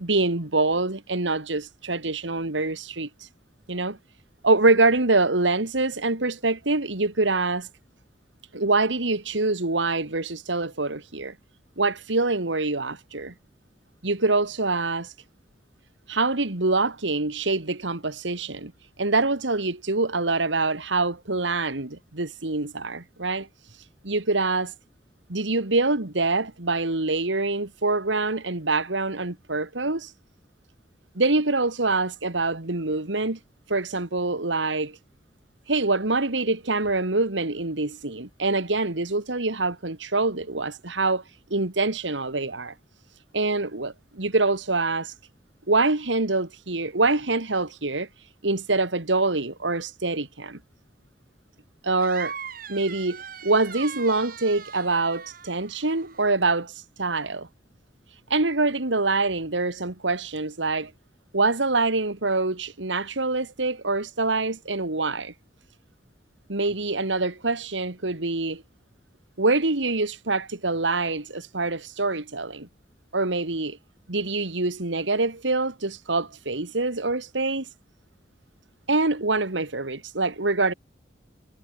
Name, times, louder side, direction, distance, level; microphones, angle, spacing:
voice 1, 0.0-3.3 3.7-4.0 4.4-7.7 8.5-11.3 11.8-13.3 14.0-15.1 16.1-18.7 19.0-24.7 25.3-30.1 31.2-33.4 33.7-35.0 35.7-41.2 41.5-42.7 43.3-45.1 45.7-48.1 48.4-50.6 51.8-52.3 52.7-57.5 58.3-60.9 61.3-65.3 66.5-68.6 69.4-72.7 73.1-73.8 74.1-77.7 78.9-80.7, right 3 dB, 85° right, 2.2 m, -25 dB
sound 1, 52.0-56.4, right 7 dB, 50° right, 2.2 m, -40 dB
head